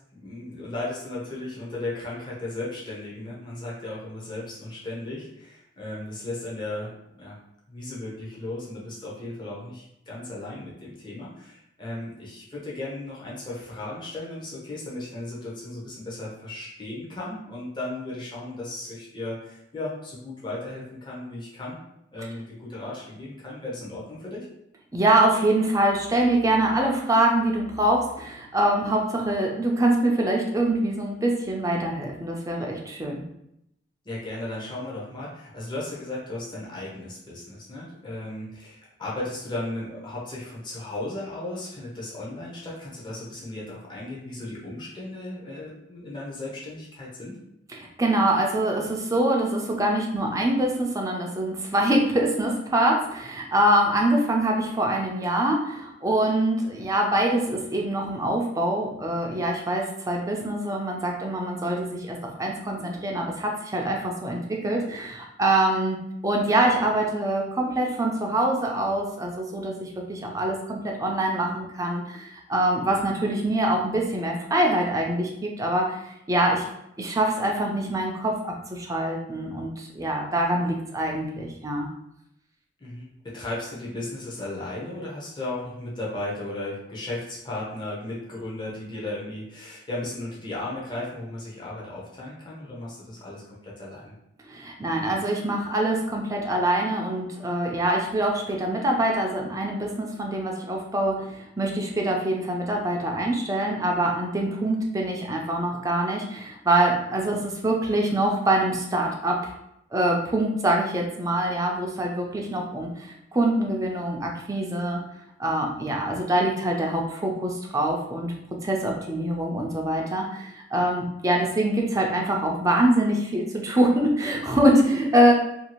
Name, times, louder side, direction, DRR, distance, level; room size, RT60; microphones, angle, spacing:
voice 1, 0.1-6.9 7.2-7.4 7.7-21.8 22.1-24.5 34.0-47.4 82.8-94.1, left 2 dB, 25° left, -5 dB, 0.7 m, -35 dB
voice 2, 24.9-33.2 47.7-76.0 76.3-76.6 77.0-81.9 94.5-109.5 109.9-115.0 115.4-118.3 118.6-125.3, right 1 dB, 20° right, 0 dB, 0.4 m, -24 dB
2.6 x 2.4 x 2.9 m, 0.81 s
head